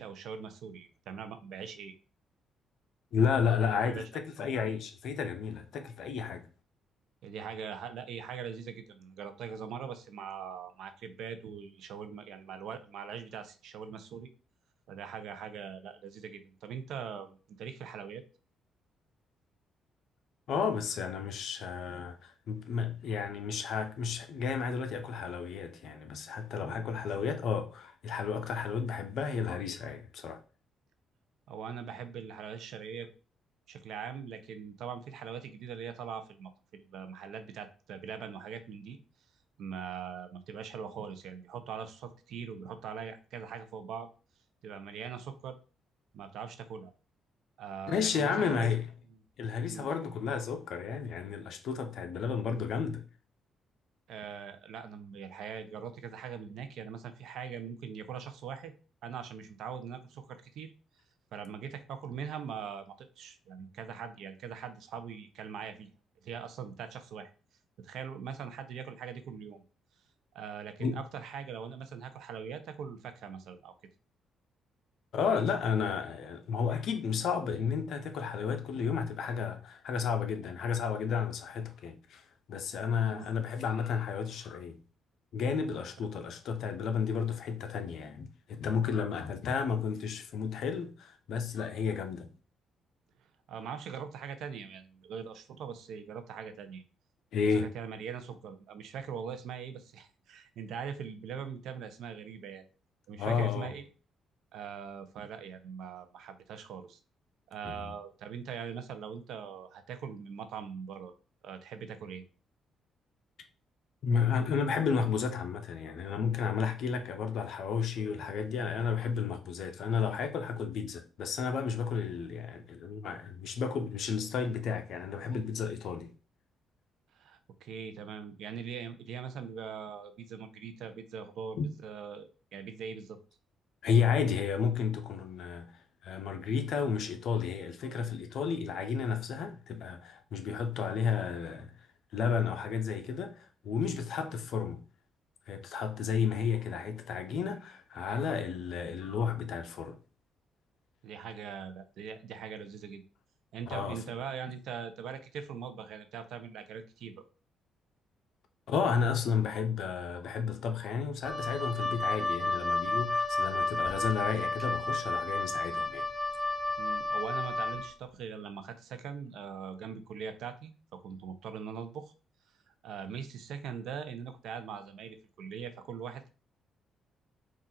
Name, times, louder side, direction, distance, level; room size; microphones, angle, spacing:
voice 1, 0.0-1.9 3.8-4.1 7.2-14.3 14.9-18.2 31.5-33.1 33.7-39.0 39.6-44.1 44.6-45.6 46.1-46.9 47.6-48.7 49.1-49.2 49.7-49.9 54.1-58.7 59.0-60.7 61.3-65.9 66.2-67.3 67.8-69.6 70.3-73.7 83.1-83.3 86.0-86.1 93.5-96.8 97.5-102.6 103.1-103.9 104.5-107.0 107.5-111.1 111.4-112.2 120.0-120.2 127.1-133.2 151.0-153.0 153.5-157.1 166.8-172.1 172.8-176.3, right 7 dB, 75° right, 0.6 m, -42 dB
voice 2, 3.1-6.4 20.5-30.4 47.9-48.9 49.4-53.0 70.8-71.0 75.1-82.2 82.5-84.8 85.3-92.3 97.3-97.7 103.2-103.7 107.6-107.9 114.0-126.1 131.6-131.7 133.8-141.7 142.1-144.8 145.5-150.0 153.7-154.0 158.7-166.1, left 6 dB, 70° left, 0.5 m, -32 dB
Wind instrument woodwind instrument, 161.2-167.9, left 2 dB, 10° left, 0.5 m, -32 dB
3.8 x 2.5 x 4.1 m
cardioid pair, 90°, 0 cm